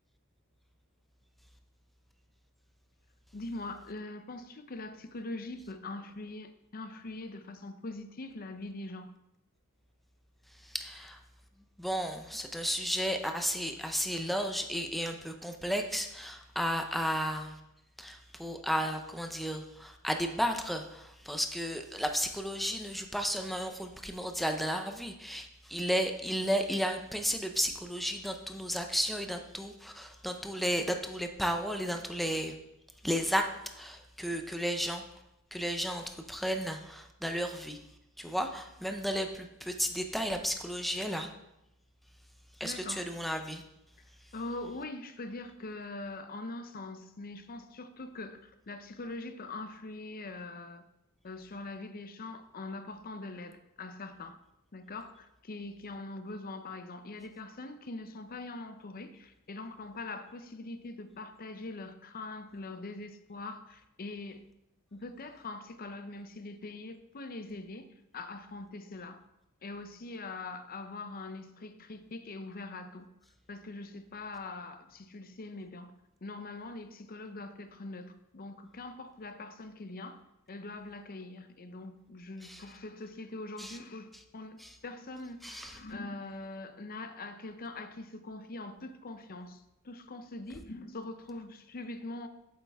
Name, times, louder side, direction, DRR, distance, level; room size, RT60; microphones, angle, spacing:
voice 1, 3.3-9.2 42.6-43.0 44.3-50.8 51.2-54.3 54.7-64.4 64.9-67.9 68.1-69.2 69.6-73.1 73.5-75.9 76.2-80.2 80.5-84.6 84.8-92.3, left 2 dB, 40° left, 9 dB, 0.7 m, -43 dB
voice 2, 10.6-11.2 11.8-17.6 18.0-32.6 33.0-35.0 35.5-37.8 38.2-41.3 42.6-43.6 82.4-82.6 83.6-83.8 84.6-84.7 85.4-85.8, equal, ahead, 5 dB, 0.7 m, -33 dB
8.7 x 7.4 x 3.6 m, 0.86 s
head